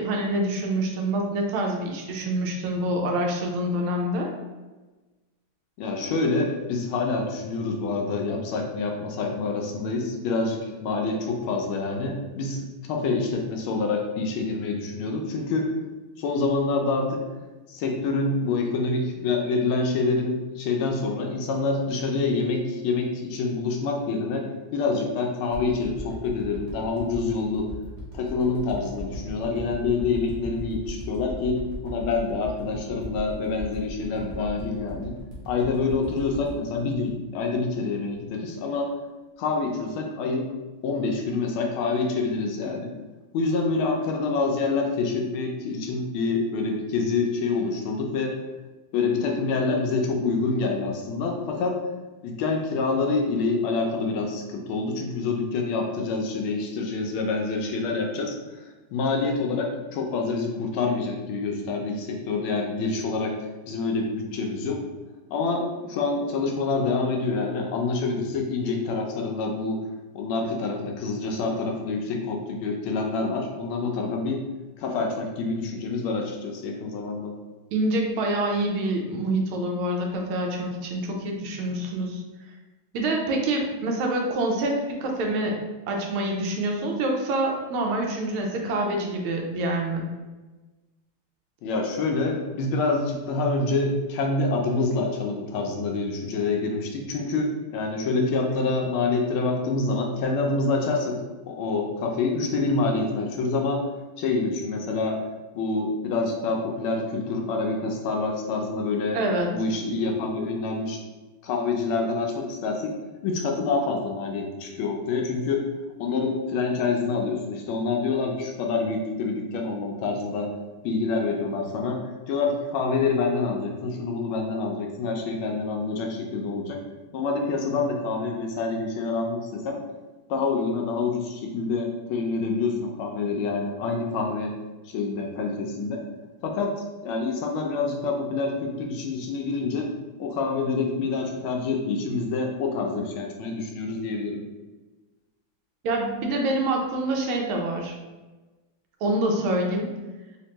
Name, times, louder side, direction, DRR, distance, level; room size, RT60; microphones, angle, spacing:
voice 1, 0.0-4.3 77.7-82.2 82.9-85.6 85.9-90.0 109.1-109.5 145.8-147.9 149.0-149.9, right 1 dB, 80° right, 1 dB, 1.5 m, -26 dB
voice 2, 5.8-15.7 16.2-17.2 17.7-24.5 24.7-27.7 28.1-35.1 35.4-38.9 39.4-40.5 40.8-42.9 43.3-48.3 48.9-51.8 52.2-58.4 58.9-63.4 63.7-64.8 65.3-69.8 70.1-74.4 74.8-77.3 91.6-101.2 101.5-103.9 104.2-105.2 105.5-109.2 109.5-111.0 111.4-112.9 113.2-115.7 116.0-120.5 120.8-122.0 122.3-126.8 127.1-129.8 130.3-134.5 134.9-136.0 136.4-136.7 137.0-139.9 140.2-144.4, left 3 dB, 80° left, 2 dB, 1.4 m, -27 dB
sound 1, 25.5-37.8 38.3-38.4, equal, 50° right, 0.8 m, -38 dB
4.3 x 2.5 x 2.9 m, 1.2 s
omnidirectional pair, 2.4 m